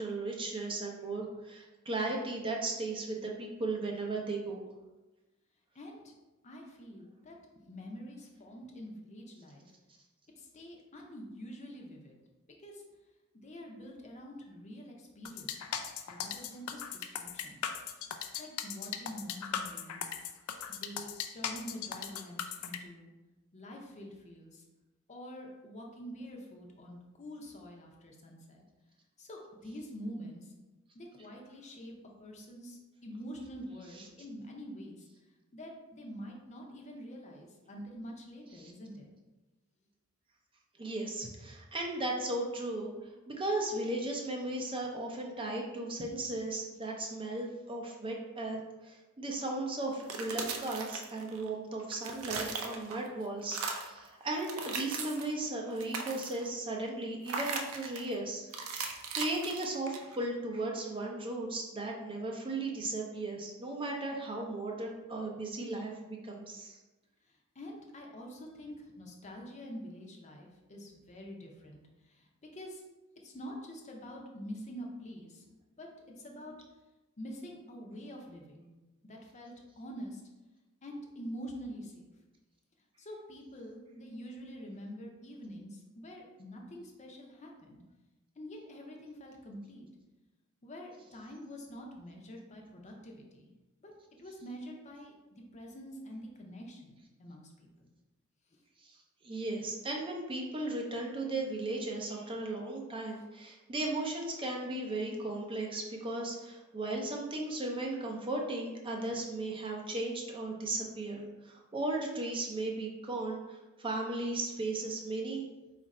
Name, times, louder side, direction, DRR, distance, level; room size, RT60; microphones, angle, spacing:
voice 1, 0.0-4.7 38.6-38.7 40.8-58.8 59.1-66.8 98.8-99.0 99.2-115.4, right 2 dB, 25° right, 0 dB, 0.5 m, -36 dB
voice 2, 5.7-6.1 6.4-7.4 7.6-9.7 10.4-12.2 12.6-12.8 13.3-17.6 18.0-20.1 20.7-23.1 23.5-24.7 25.1-28.6 29.2-30.5 30.9-31.9 32.2-35.1 35.5-39.1 67.2-72.8 73.2-75.4 75.8-75.9 76.2-76.6 77.2-78.7 79.0-80.2 80.8-82.1 83.0-87.8 88.4-89.9 90.6-93.5 93.8-93.9 94.2-96.9 97.2-97.9 98.5-98.6, equal, 35° left, 0 dB, 0.6 m, -46 dB
sound 1, 15.3-22.8, left 8 dB, 85° left, 0.4 m, -38 dB
sound 2, 49.9-51.5 51.8-53.1 53.4-54.0 54.4-55.3 55.7-56.5 57.3-58.1 58.5-60.2, right 4 dB, 80° right, 0.5 m, -38 dB
4.2 x 2.5 x 4.1 m, 1.1 s
head